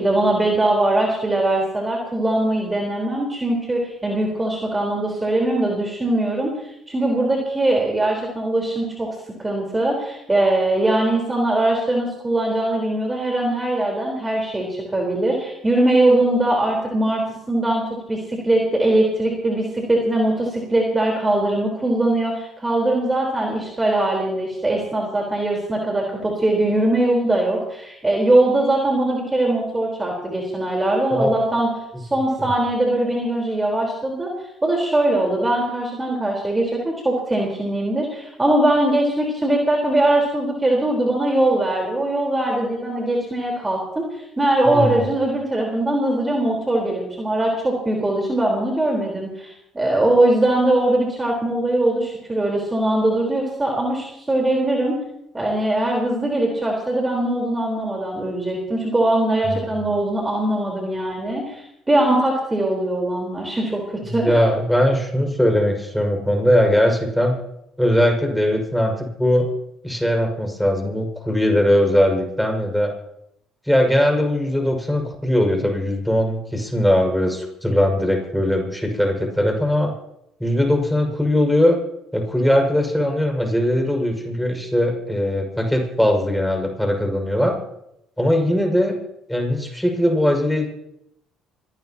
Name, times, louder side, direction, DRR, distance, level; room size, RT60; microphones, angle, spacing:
voice 1, 0.0-6.5 6.9-9.1 9.4-17.2 17.5-17.8 18.1-31.7 32.0-34.3 34.6-44.1 44.4-55.0 55.3-64.4, right 1 dB, 20° right, -1 dB, 4.5 m, -21 dB
voice 2, 44.7-45.0 59.5-59.6 64.0-67.4 67.8-69.5 69.8-72.9 73.7-79.9 80.4-81.8 82.1-87.5 88.2-89.0 89.3-90.7, left 1 dB, ahead, 2 dB, 6.2 m, -20 dB
25.0 x 17.5 x 3.0 m, 0.80 s
hypercardioid pair, 60°, 0 cm